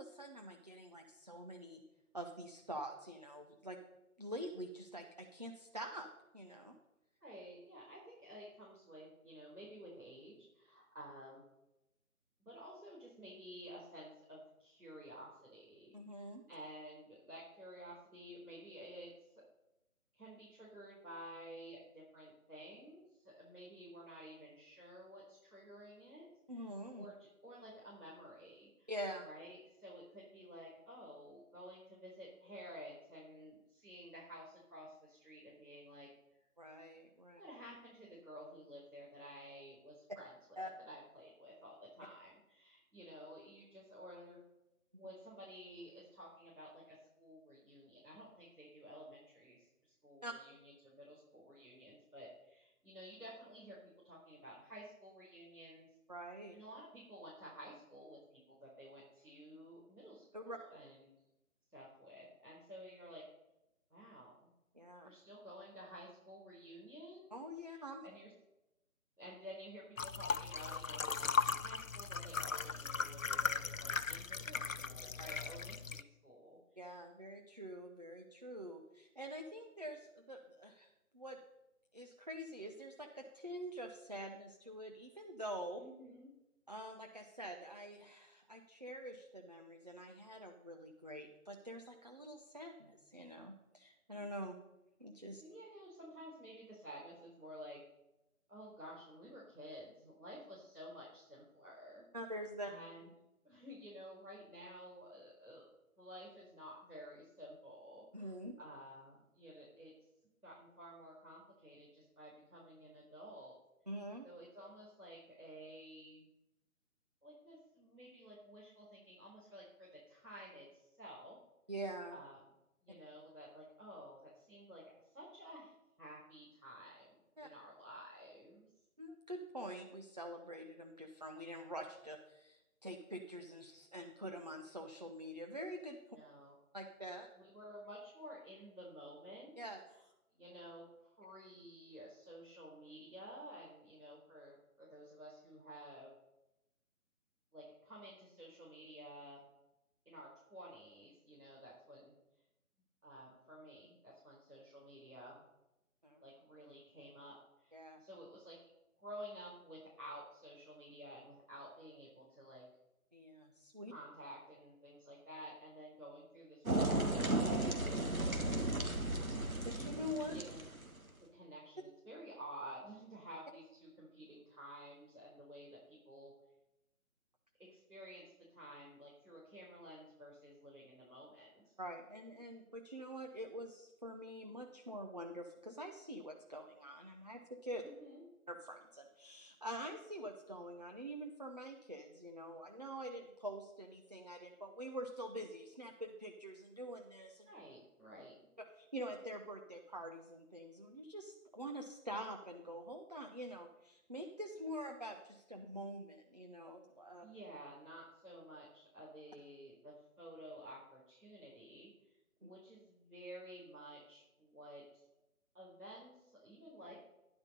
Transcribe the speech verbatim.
of a sudden am I getting like so many of these thoughts, you know, like lately just like I can't stop, you know? Right. Yeah. I think it comes with, you know, maybe with age, um, but also just maybe a sense of curiosity. Mm-hmm. And that curiosity, maybe it's can be triggered by different things. Maybe we're not even sure what's triggering it, Mm-hmm. or j- or like a memory, Yeah. right? So it could be like, oh, going to visit parents and seeing the house across the street and being like, Right, right. what happened to the girl who lived there that I was friends Yeah, with, that I played with all the yeah. time? You know, you just, or when somebody is talking about like a school reunion, I don't think they do elementary s- school No, reunions or middle school reunions, but you know, you definitely hear people talking about high school reunions. right. And a lot of people went to high school with people that they went to middle Right. school and stuff with. And so you're like, wow, Yeah. you're still going to high school Oh reunions? yeah, I'm And you're s and then you hear people talking about, you know, people from high school that they also knew when they were, like, in middle school or elementary school. yeah, very true, very true. And I think there's the the- what is crazy is there's like a tinge of sadness to it, even though Mhm. uh like I said, I I cherish the memories and I had a really great, but there's like a little sadness, you know. I don't know. It just And, you know, sometimes maybe the sadness is more like, "Oh gosh, when we were kids, life was so much simpler." oh, there's that. And, you know, right now, uh, uh, life is not very simple. Mhm. Uh, you know, it's gotten far more complicated just by becoming an adult. Mhm. So it's almost like a like this maybe like wishful thinking, almost for like for the time itself. Yeah. Um, you know, that like, oh, that seemed like such a happy time Yeah. in our lives. Mm, good point. We celebrated them different. We didn't rush to take pictures and s- and put them on social media. Very good point. No, Like that. we were much more in the moment, Yes. you know, pre social media. And, you know, for, for those of us who have like come into social media in our twenties, you know, that's when, um, for me, that's when social media Uh, like really came up. yeah. So it was like growing up without social media and without being able to like Yes. We. contact and things like that. And then going through this whole generation Did you know what? getting the connection. It's very odd to have these two competing times and the way that people experience the time, like through a camera lens versus living in the moment. Right. And and but you know what? It was for me much more wonderful because I see what's going on and I have the kids. Hmm. Their friends and I see what's going on and even for my kids, you know, I know I didn't post anything, I didn't, but we were still busy snapping pictures and doing this and Right, right. you know at their birthday parties and things, and you just want to stop and go, hold on, you know, make this more about just a moment, you know. uh, Yeah, not so much uh, the the photo opportunity, which is very much what events, even like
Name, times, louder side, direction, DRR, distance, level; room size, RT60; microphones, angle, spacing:
voice 1, 0.0-1.8 2.1-3.8 4.2-6.1 6.3-6.7 15.9-16.4 26.5-27.1 28.9-29.3 36.6-37.4 40.6-40.7 50.2-50.3 56.1-56.5 60.3-60.6 64.7-65.1 67.3-68.1 75.2-75.3 76.8-81.4 81.9-85.8 86.7-94.6 95.0-95.4 102.1-102.7 108.1-108.6 113.9-114.3 121.7-122.2 127.4-127.5 129.0-136.2 136.7-137.3 139.6-139.8 156.0-156.2 157.7-158.0 163.1-163.9 169.6-170.3 181.8-187.8 188.5-197.5 198.6-207.3 212.4-212.5, equal, 30° right, 3 dB, 0.7 m, -46 dB
voice 2, 7.2-11.4 12.4-19.4 20.1-28.9 29.2-36.1 37.4-44.4 45.0-55.9 56.5-58.2 58.5-61.1 61.7-63.2 63.9-64.5 65.0-67.3 67.7-68.3 69.2-77.0 85.8-86.3 95.4-97.8 98.5-102.1 102.6-103.1 103.4-105.7 106.0-108.3 108.6-109.9 110.4-113.5 114.2-116.3 117.2-121.4 122.1-122.4 122.8-128.7 136.1-136.6 137.3-139.6 140.3-146.1 147.5-149.5 150.0-152.1 153.0-155.4 156.2-158.7 159.0-162.6 163.9-168.4 170.3-170.6 171.3-176.3 177.6-181.7 187.8-188.3 197.4-198.3 207.2-211.9 212.4-215.0 215.5-216.9, equal, 90° right, -4 dB, 4.6 m, -53 dB
sound 1, 70.0-76.0, left 5 dB, 65° left, 0.7 m, -38 dB
sound 2, 166.7-171.0, right 1 dB, 70° right, 2.6 m, -35 dB
12.0 x 11.0 x 5.4 m, 0.93 s
figure-of-eight pair, 155°, 43 cm